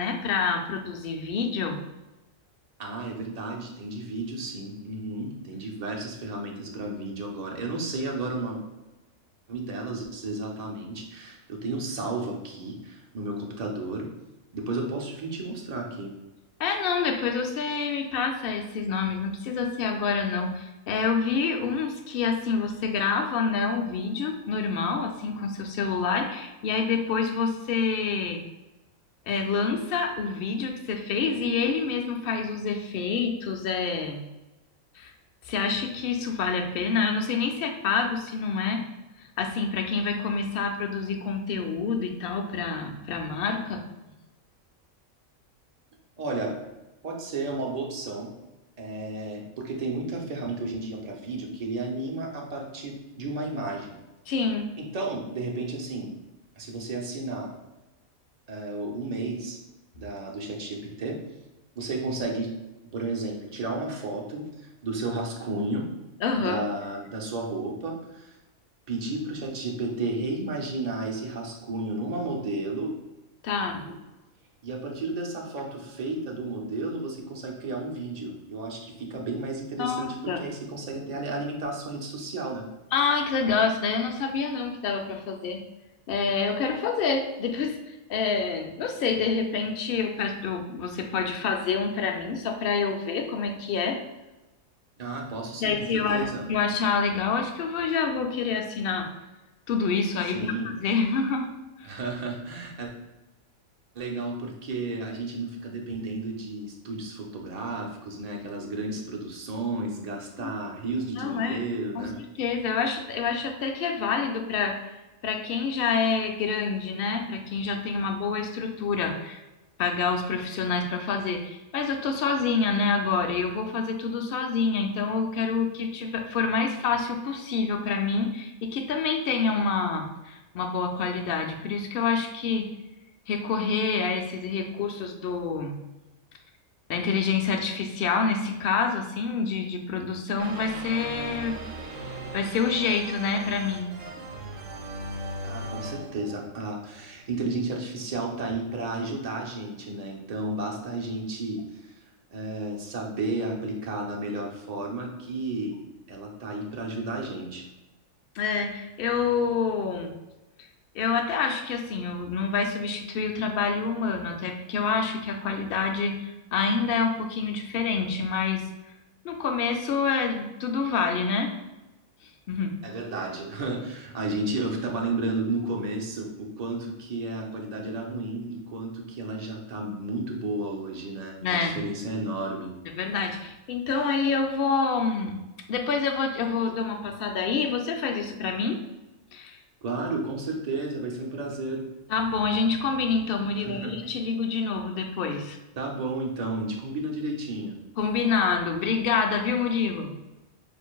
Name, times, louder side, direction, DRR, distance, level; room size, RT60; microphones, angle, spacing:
voice 1, 0.0-1.8 16.6-28.4 29.3-34.2 35.0-35.1 35.4-38.8 39.2-43.8 54.3-54.7 66.2-66.6 73.4-73.8 79.8-80.5 82.9-85.6 86.1-87.8 88.1-94.0 95.6-99.1 99.7-101.5 101.8-102.0 110.4-110.5 111.2-111.6 112.0-112.1 112.4-114.8 115.2-119.4 119.8-132.7 133.3-135.8 136.9-141.6 141.9-143.9 158.4-160.1 160.9-168.6 169.2-171.5 172.5-172.7 181.4-181.8 182.9-185.4 185.7-188.8 189.3-189.6 192.1-195.6 198.0-200.1, left 5 dB, 65° left, 4 dB, 0.6 m, -27 dB
voice 2, 2.8-8.6 9.5-14.1 14.5-16.1 46.2-46.6 47.0-48.3 48.8-53.9 54.8-56.1 56.6-57.5 58.5-59.6 60.0-61.2 61.8-62.5 62.9-65.9 66.4-68.4 68.9-72.9 73.9-74.0 74.6-82.7 95.0-96.5 100.3-100.8 101.8-102.9 103.9-112.2 145.4-152.0 152.3-155.8 156.1-157.7 172.8-182.7 189.8-191.9 193.6-194.0 195.7-197.8, right 2 dB, 40° right, 0 dB, 0.5 m, -32 dB
FX evil sting, 140.4-147.4, right 1 dB, 70° right, 1.0 m, -38 dB
6.4 x 2.6 x 2.3 m, 1.0 s
omnidirectional pair, 1.4 m